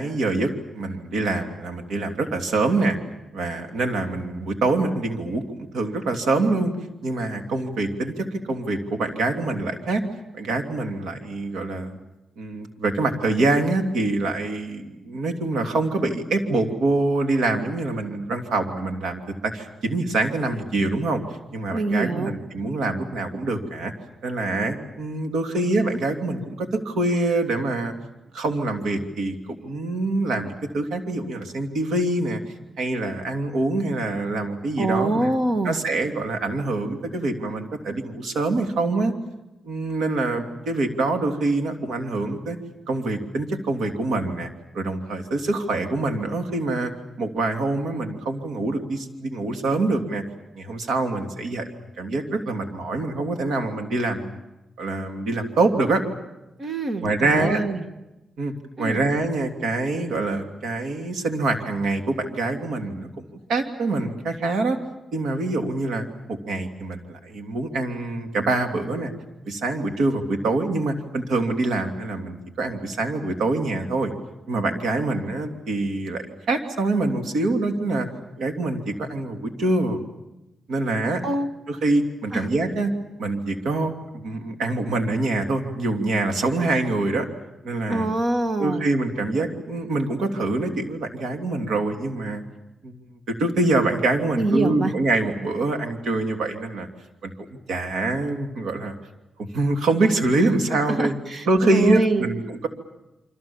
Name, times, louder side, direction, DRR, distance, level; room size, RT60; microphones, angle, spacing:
voice 1, 0.0-3.0 3.3-6.7 7.0-10.0 10.3-12.0 12.4-21.2 21.5-23.9 24.2-27.9 28.3-32.4 32.8-35.3 35.6-39.1 39.6-42.6 42.9-44.5 44.7-46.9 47.2-50.2 50.5-51.7 52.0-54.4 54.8-56.0 57.0-57.6 58.4-58.5 58.8-64.8 65.1-69.1 69.4-74.1 74.5-78.1 78.4-80.0 80.7-81.2 81.7-82.9 83.2-87.3 87.6-88.1 88.6-92.4 92.8-96.9 97.2-97.3 97.7-98.9 99.5-101.1 101.4-102.7, right 2 dB, 90° right, 5 dB, 3.0 m, -25 dB
voice 2, 21.7-22.3 34.8-35.8 56.6-57.8 58.8-59.0 81.2-81.5 82.3-82.5 87.9-88.8 94.4-94.9 100.4-100.5 100.9-102.3, right 2 dB, 40° right, 8 dB, 1.7 m, -24 dB
28.5 x 25.0 x 7.2 m, 0.99 s
wide cardioid pair, 150°, 0 cm